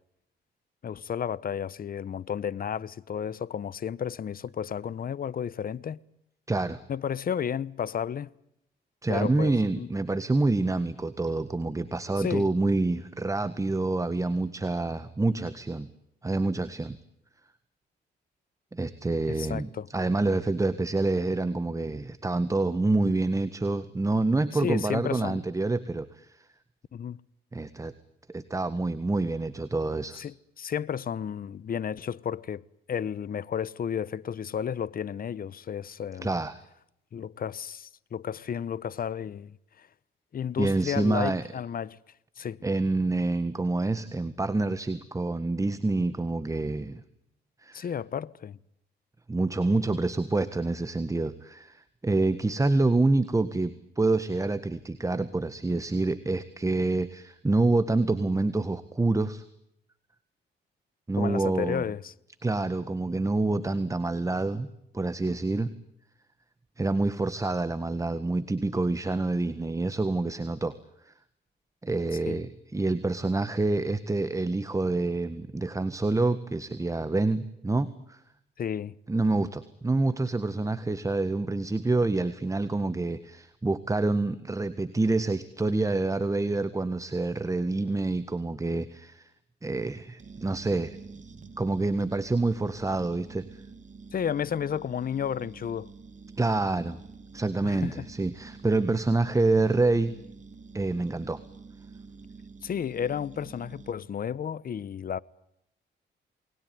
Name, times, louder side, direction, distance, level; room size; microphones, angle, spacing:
voice 1, 0.8-6.0 6.9-8.3 9.1-9.9 12.2-12.5 19.3-19.9 24.5-25.4 26.9-27.2 30.1-36.3 37.1-39.9 40.3-42.0 42.4-42.6 47.7-48.6 61.2-62.1 72.2-72.4 78.6-78.9 94.1-95.9 97.6-98.1 102.6-105.2, left 8 dB, 45° left, 1.0 m, -32 dB
voice 2, 6.5-6.8 9.0-15.9 16.2-17.0 18.7-26.5 27.5-27.9 28.3-30.2 36.2-36.6 40.6-41.4 42.6-47.0 47.6-47.9 49.3-59.4 61.1-61.8 62.4-65.7 66.8-70.7 71.1-71.2 71.8-78.2 79.1-89.3 89.6-91.0 91.6-93.6 96.4-97.0 97.3-100.1 100.7-101.4, right 2 dB, 15° right, 1.6 m, -27 dB
sound 1, 90.2-103.9, right 4 dB, 40° right, 3.7 m, -48 dB
29.0 x 21.0 x 9.4 m
cardioid pair, 90°, 20 cm